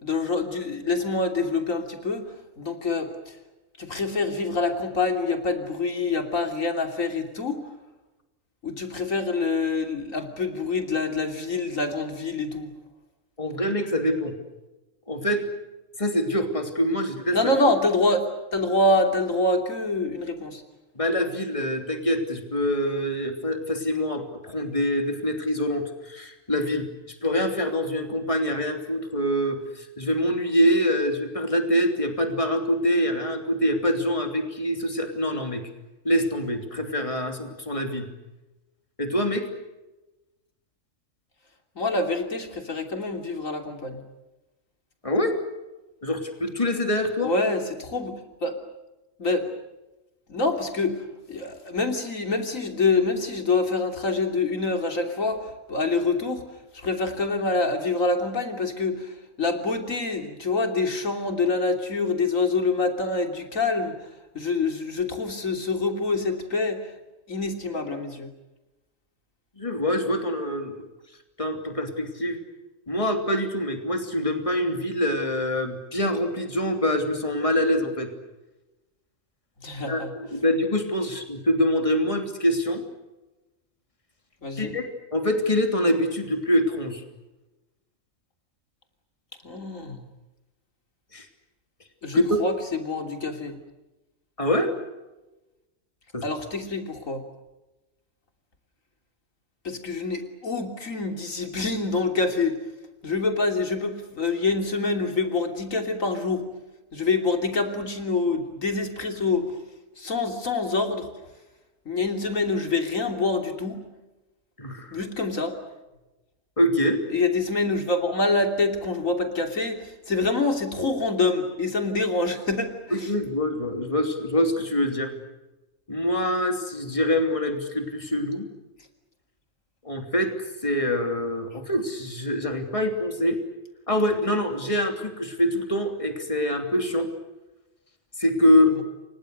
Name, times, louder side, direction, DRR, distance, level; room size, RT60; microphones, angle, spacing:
voice 1, 0.0-3.4 3.8-7.6 8.6-12.7 17.3-20.6 41.8-44.0 47.2-48.1 48.4-48.6 49.2-49.5 50.3-56.5 56.7-64.0 64.4-66.9 67.3-68.3 79.6-80.1 84.4-84.8 89.4-90.0 92.0-93.6 96.2-97.2 99.6-102.6 103.0-106.5 106.9-109.5 110.0-111.1 111.9-113.9 114.9-115.6 117.1-123.1, left 3 dB, 85° left, 5 dB, 3.5 m, -26 dB
voice 2, 13.4-14.3 15.1-15.4 16.0-17.5 21.0-26.9 27.2-35.6 36.0-38.1 39.0-39.5 45.0-45.3 46.0-47.3 69.6-70.9 71.4-72.4 72.9-78.1 79.8-82.8 84.6-87.0 91.1-91.2 92.1-92.4 94.4-94.7 96.1-96.2 114.6-115.0 116.6-117.0 122.9-125.1 125.9-128.5 129.8-130.3 130.6-133.4 133.9-137.1 138.2-138.7, equal, 25° left, 5 dB, 3.2 m, -25 dB
30.0 x 25.5 x 6.7 m, 1.0 s
omnidirectional pair, 1.3 m